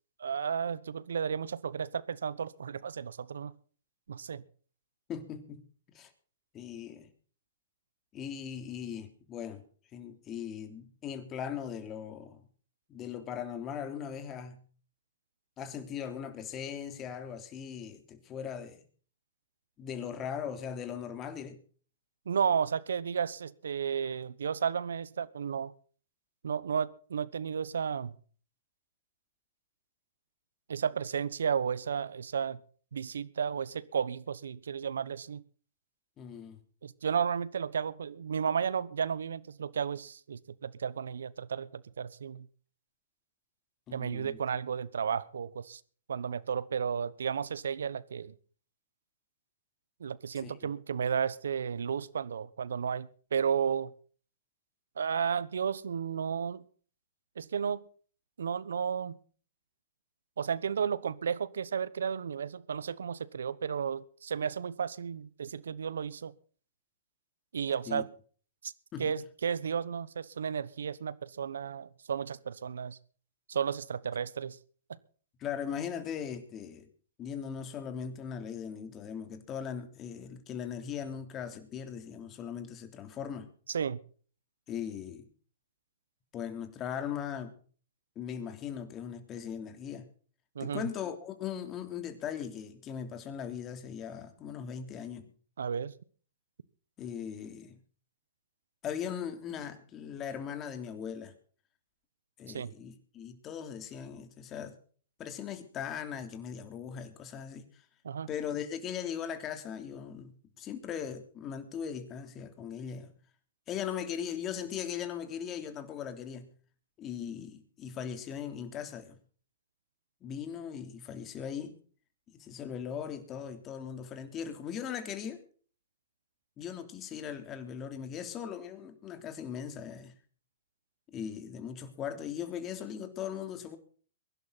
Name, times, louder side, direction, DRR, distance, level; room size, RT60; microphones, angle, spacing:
voice 1, 0.2-3.5 4.1-4.4 22.3-25.7 26.4-28.1 30.7-32.6 32.9-35.4 36.8-42.5 43.9-45.8 46.1-48.3 50.0-53.9 55.0-56.6 57.4-57.8 58.4-59.1 60.4-66.3 67.5-68.1 68.6-68.7 69.0-73.0 73.5-74.6 83.7-84.0 90.5-90.8 95.6-95.9 102.5-102.7 108.0-108.3, right 7 dB, 80° right, 19 dB, 1.0 m, -33 dB
voice 2, 5.1-6.1 6.5-7.1 8.1-9.6 9.9-12.4 12.9-14.6 15.6-18.8 19.8-21.6 36.2-36.6 43.9-44.4 50.3-50.6 67.9-68.0 68.9-69.2 75.4-76.9 77.2-83.5 84.7-85.3 86.3-87.6 88.1-90.1 90.6-95.3 97.0-97.8 98.8-101.3 102.4-104.8 105.2-107.7 108.3-113.1 113.7-116.5 117.0-119.2 120.2-121.8 122.3-125.4 126.6-130.1 131.1-133.8, left 8 dB, 30° left, 8 dB, 3.2 m, -39 dB
22.5 x 11.5 x 4.1 m, 0.43 s
hypercardioid pair, 125°, 0 cm